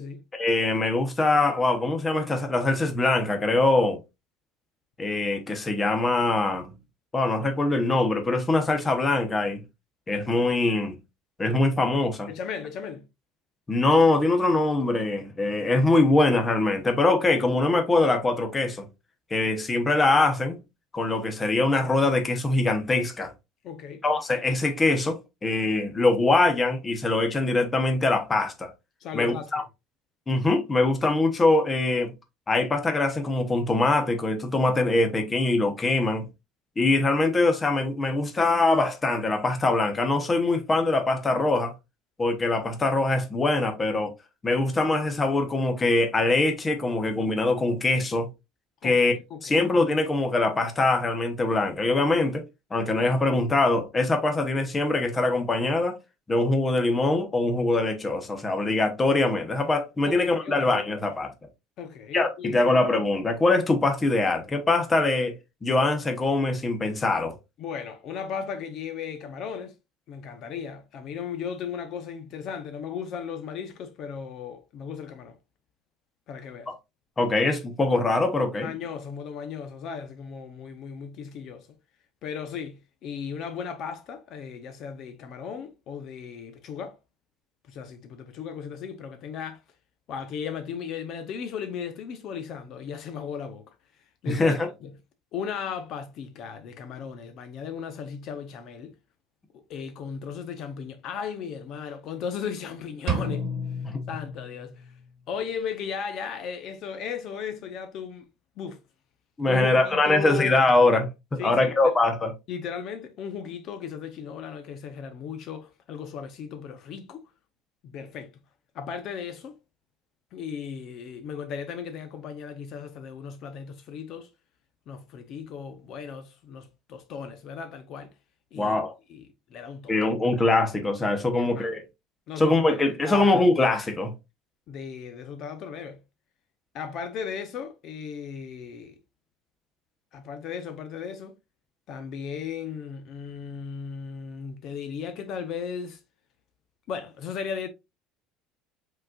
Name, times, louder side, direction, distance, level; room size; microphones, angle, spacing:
voice 1, 0.3-4.0 5.0-6.8 7.1-9.6 10.1-11.0 11.4-12.3 13.7-18.8 19.3-20.6 20.9-23.3 24.0-28.7 29.1-29.6 30.3-32.1 32.5-36.3 36.8-41.7 42.2-44.1 44.4-48.3 48.8-49.2 49.4-52.4 52.7-56.0 56.3-61.3 62.1-65.3 65.6-67.4 76.7-76.8 77.2-78.7 94.3-94.7 103.8-104.0 109.4-112.3 128.6-128.9 129.9-131.8 132.4-134.1, left 2 dB, 15° left, 0.8 m, -23 dB
voice 2, 12.3-13.1 23.6-24.0 29.0-29.6 48.8-49.6 60.1-60.7 61.8-62.6 67.6-69.8 70.1-75.4 76.3-76.7 78.6-81.7 82.2-87.0 87.7-89.6 90.1-93.7 94.2-95.0 95.3-99.0 99.7-103.5 104.1-104.9 105.3-108.3 108.6-108.8 109.5-110.6 111.4-111.9 112.5-117.2 117.8-118.3 118.7-119.6 120.3-124.3 124.9-128.1 128.5-128.8 129.1-130.0 131.3-131.8 132.3-132.8 133.0-133.4 134.7-136.0 136.7-139.0 140.1-141.3 141.9-146.0 146.9-147.7, left 7 dB, 45° left, 0.7 m, -36 dB
sound 1, 103.1-105.0, right 1 dB, 45° right, 1.2 m, -31 dB
5.2 x 3.8 x 2.3 m
cardioid pair, 160°, 0 cm